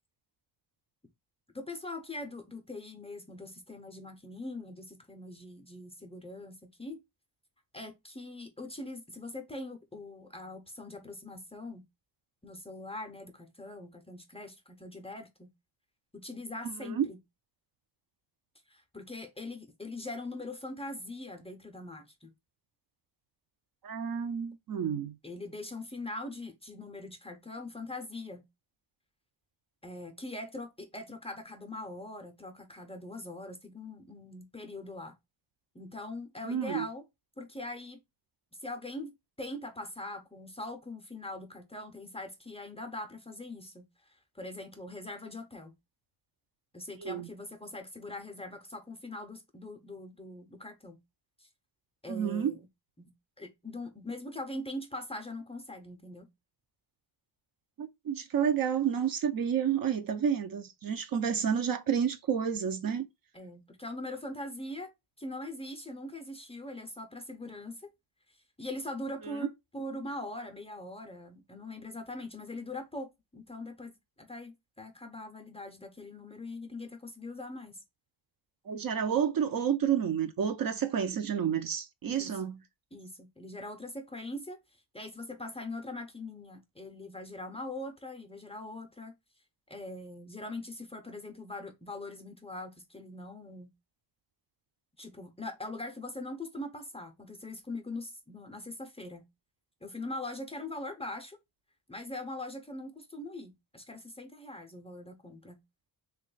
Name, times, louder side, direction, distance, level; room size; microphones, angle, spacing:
voice 1, 1.5-7.0 7.7-11.8 12.4-15.5 16.1-17.2 18.7-22.3 25.2-28.5 29.8-35.2 35.7-37.1 37.4-38.0 38.6-39.1 39.4-43.9 44.3-45.7 46.7-51.0 51.4-51.5 52.0-52.7 53.0-56.3 63.3-64.9 65.2-67.9 68.6-77.8 82.1-82.5 82.9-84.6 84.9-89.1 89.7-93.7 95.0-99.3 99.8-101.4 101.9-105.6, left 2 dB, 15° left, 0.5 m, -42 dB
voice 2, 16.6-17.1 23.8-25.2 36.5-36.9 47.0-47.3 52.1-52.5 57.8-63.1 69.2-69.5 78.7-82.6, right 8 dB, 50° right, 0.5 m, -30 dB
3.0 x 2.3 x 3.8 m
cardioid pair, 100°, 47 cm